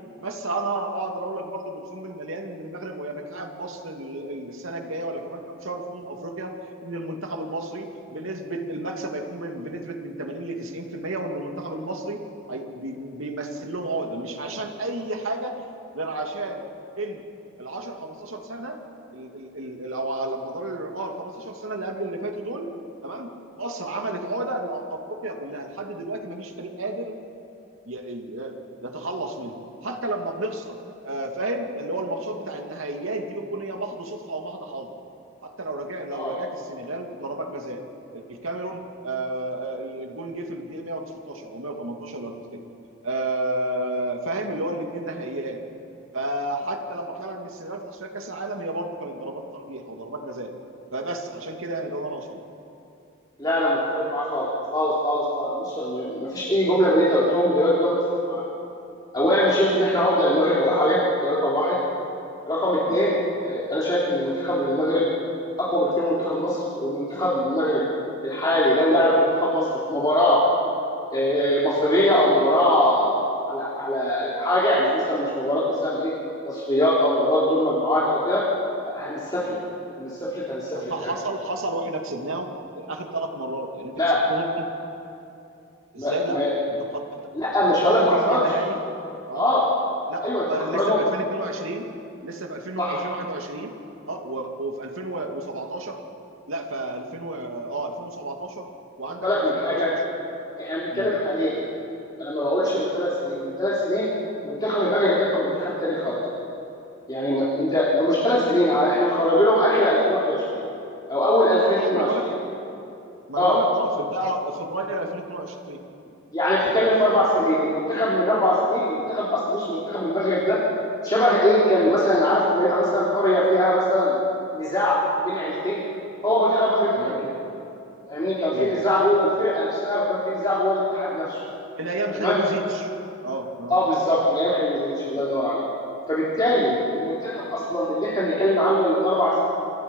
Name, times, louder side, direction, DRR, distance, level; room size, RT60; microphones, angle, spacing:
voice 1, 0.2-6.6 6.8-12.2 12.5-15.6 15.9-16.6 17.0-17.2 17.6-18.8 19.1-22.7 23.0-27.2 27.9-29.5 29.8-30.8 31.0-34.9 35.4-37.8 38.1-42.6 43.0-45.6 46.1-50.5 50.9-52.4 62.8-63.0 80.7-82.5 82.7-83.9 84.3-84.6 85.9-86.4 86.7-87.2 87.7-88.8 89.3-89.4 90.1-91.9 92.2-93.7 94.1-96.0 96.5-98.7 99.0-100.0 100.9-101.1 111.8-112.4 113.3-115.8 126.9-127.2 128.5-128.7 131.8-132.9 133.2-133.8 136.7-136.8, right 2 dB, 90° right, 3 dB, 2.6 m, -31 dB
voice 2, 53.4-58.0 58.3-58.4 59.1-61.8 62.5-63.1 63.4-65.1 65.6-67.8 68.2-70.4 71.1-73.2 73.5-76.1 76.4-78.4 78.9-79.6 80.0-81.1 84.0-84.2 86.0-86.5 87.4-88.4 89.3-89.7 90.2-90.5 90.7-91.0 92.8-93.0 99.2-99.9 100.6-101.6 102.2-104.1 104.4-106.2 107.1-110.6 111.1-112.1 113.4-113.6 116.3-120.6 121.0-124.2 124.5-125.8 126.2-127.3 128.1-131.4 132.2-132.4 133.7-135.6 136.1-139.5, left 1 dB, 20° left, -8 dB, 3.7 m, -22 dB
28.0 x 26.5 x 5.6 m, 2.7 s
head